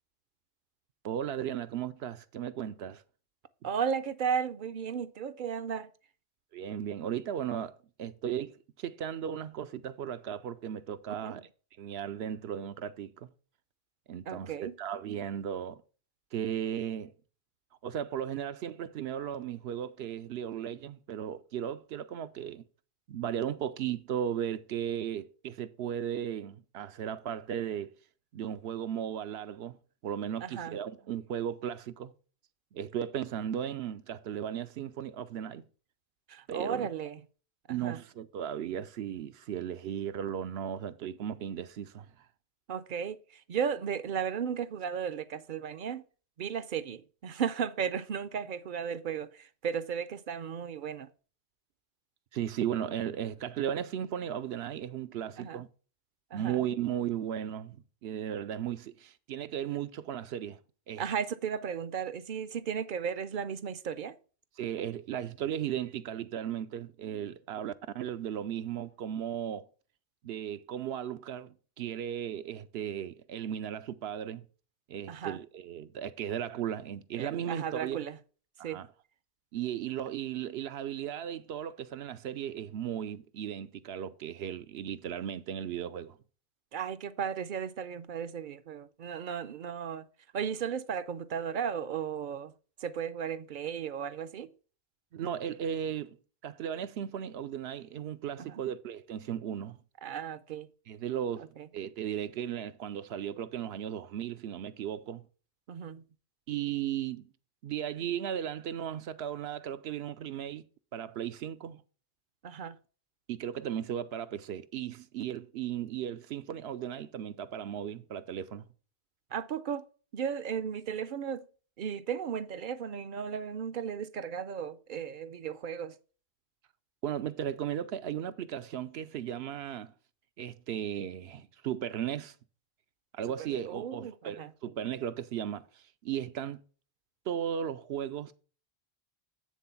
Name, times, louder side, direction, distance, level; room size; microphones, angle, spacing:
voice 1, 1.0-3.0 6.5-11.4 11.8-13.3 14.1-15.8 16.3-17.1 17.8-22.6 23.1-27.9 28.3-29.8 30.0-32.1 32.7-35.6 36.5-36.9 37.7-42.1 52.3-55.7 56.3-57.8 58.0-60.6 60.9-61.0 64.6-69.7 70.2-74.5 74.9-78.0 78.6-78.9 79.5-86.2 95.1-96.2 96.4-99.8 100.9-105.2 106.5-107.3 107.6-110.7 110.9-111.8 113.3-118.7 127.0-129.9 130.4-132.3 133.1-136.6 137.3-138.3, right 9 dB, 80° right, 0.8 m, -36 dB
voice 2, 3.6-5.9 11.2-11.5 14.3-14.7 30.4-30.8 36.3-37.2 37.7-38.0 42.7-46.0 46.4-51.1 55.4-55.6 56.3-56.6 61.0-64.2 75.1-75.4 77.2-78.2 78.6-78.8 86.7-90.1 90.3-92.5 92.8-94.5 98.4-98.6 100.0-100.7 101.6-101.7 105.7-106.0 112.4-112.8 119.3-119.8 120.1-121.5 121.8-125.9 133.5-134.5, right 7 dB, 60° right, 0.6 m, -35 dB
9.3 x 3.8 x 5.6 m
omnidirectional pair, 1.0 m